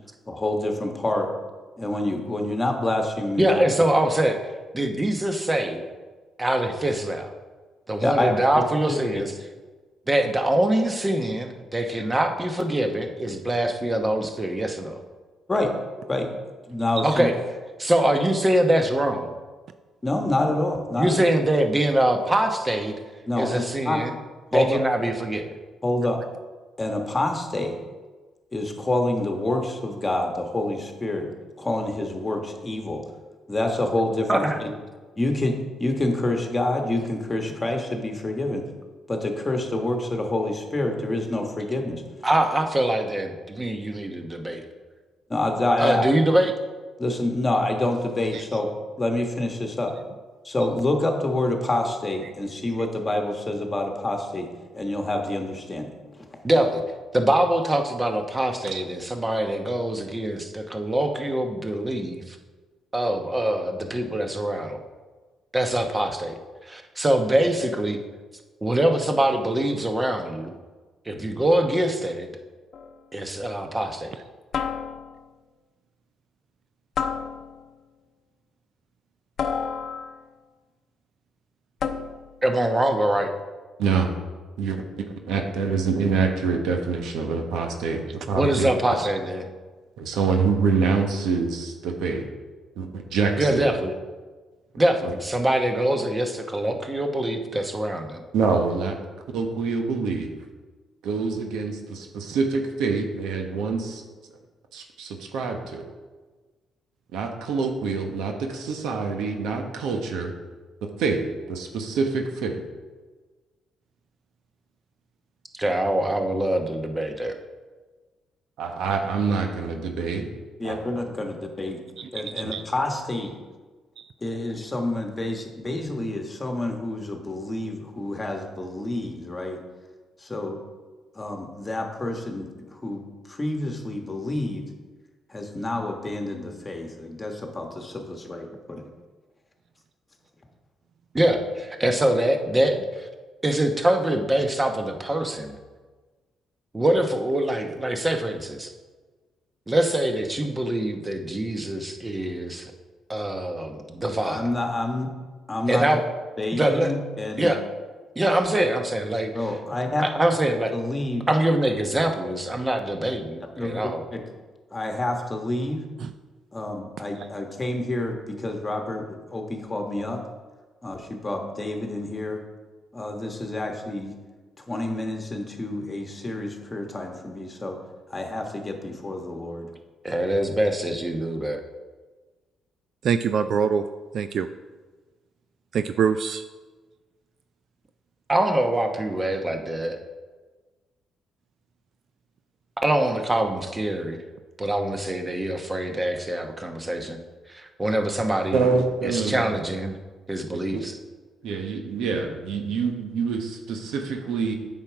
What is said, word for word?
a whole different part. And when you when you're not blaspheming, yeah. And so I was saying, did Jesus say out of his mouth, the one that died for your sins, that the only sin that cannot be forgiven is blasphemy of the Holy Spirit? Yes or no? Right, right. Now, okay. So are you saying that's wrong? No, not at all. Not You're saying that being an apostate no, is a sin not, that cannot be forgiven. Hold up. An apostate is calling the works of God, the Holy Spirit, calling his works evil. That's a whole different thing. You can you can curse God, you can curse Christ to be forgiven. But to curse the works of the Holy Spirit, there is no forgiveness. I, I feel like that me and you need to debate. No, I, I, uh, do you debate? Listen, no, I don't debate. So let me finish this up. So look up the word apostate and see what the Bible says about apostate, and you'll have the understanding. Definitely. The Bible talks about apostate as somebody that goes against the colloquial belief of uh, the people that's around them. That's apostate. So basically, whatever somebody believes around you, if you go against it, it's uh, apostate. Am I wrong or right? No, you're, that, that is an inaccurate definition of an apostate. apostate. What is an apostate then? Someone who renounces the faith, who rejects yeah, it. Yeah, definitely. Definitely. Somebody that goes against the colloquial belief that's around them. No, that colloquial belief goes against the specific faith they had once subscribed to. Not colloquial, not the society, not culture, the faith, the specific faith. Yeah, I, I would love to debate that. I, I, I'm not going to debate. Yeah, we're not going to debate. An, an apostate is someone, basically is someone who's a believer, who has believed, right? So um, that person who previously believed has now abandoned the faith. That's about the simplest way to put it. Yeah, and so that that is interpreted based off of the person. What if, like, like say for instance, let's say that you believe that Jesus is uh, divine. I'm not. I'm. I'm and not. I, the, and yeah, yeah. I'm saying. I'm saying like. No, I. Have I I'm saying like. Leave. I'm giving examples. I'm not debating. You know. I have to leave. Um, I I came here because Robert Opie called me up. Uh, she brought David in here. Uh, this is actually twenty minutes into a serious prayer time for me, so I have to get before the Lord. Yeah, that's best that you do that. Thank you, my brother. Thank you. Thank you, Bruce. I don't know why people act like that. I don't want to call them scary, but I want to say that you're afraid to actually have a conversation. Whenever somebody is challenging his beliefs. Yeah, you, yeah, you, you, you specifically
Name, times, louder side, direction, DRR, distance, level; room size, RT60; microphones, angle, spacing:
voice 1, 0.3-1.3 1.8-3.6 8.0-8.3 8.9-9.2 15.5-15.7 16.1-16.3 16.7-17.3 20.0-21.2 23.3-24.0 24.5-24.8 25.8-26.2 26.8-27.8 28.5-31.3 31.6-33.0 33.5-34.7 35.2-38.6 39.1-42.0 45.3-46.0 47.0-48.7 49.0-49.9 50.4-54.5 54.7-56.4 120.6-121.8 122.1-123.4 124.2-129.6 130.2-130.6 131.1-134.6 135.3-138.9 154.3-155.1 155.5-155.9 156.4-157.5 159.3-160.1 160.7-161.2 163.6-163.8 164.1-164.2 164.7-165.8 166.5-170.2 170.8-172.4 172.9-174.1 174.6-177.8 178.1-179.7, left 2 dB, 25° left, 3 dB, 1.4 m, -27 dB
voice 2, 3.4-4.4 4.7-5.8 6.4-7.3 7.9-9.3 10.1-14.9 17.0-17.3 17.8-19.3 21.0-22.9 23.4-24.1 24.5-25.6 34.3-34.6 42.2-44.6 45.8-46.5 56.4-56.8 57.1-62.4 62.9-64.8 65.5-66.4 66.6-68.0 68.6-70.6 71.0-72.3 73.1-74.1 82.4-83.3 88.3-89.5 93.4-93.9 94.8-98.2 115.5-117.3 141.1-143.1 143.4-145.6 146.7-148.7 149.7-152.7 153.1-154.4 155.7-156.0 156.6-156.9 157.4-157.6 158.1-159.3 160.0-160.7 161.3-164.0 180.0-181.6 188.3-190.0 192.8-194.2 194.6-197.2 197.5-198.7 199.0-200.0 200.3-201.0, right 1 dB, 20° right, 5 dB, 1.0 m, -24 dB
sound 1, 72.7-73.1 74.5-75.3 77.0-77.8 79.4-80.3 81.8-82.4, left 6 dB, 60° left, 0.7 m, -30 dB
voice 3, 83.8-84.1 84.6-88.7 90.0-92.3 92.8-93.6 98.3-99.0 99.3-100.3 101.0-104.0 104.7-105.8 107.1-110.3 111.0-111.2 111.5-112.6 118.6-120.3 120.6-120.8 122.4-122.5 198.5-199.4 200.5-200.8 201.4-204.5, right 5 dB, 85° right, 4 dB, 1.1 m, -26 dB
voice 4, 122.0-122.6 124.0-124.1 166.0-166.1 183.0-183.8 184.1-184.5 185.7-186.4, right 6 dB, 65° right, 10 dB, 0.3 m, -25 dB
8.6 x 6.1 x 4.7 m, 1.3 s
cardioid pair, 90°, 0 cm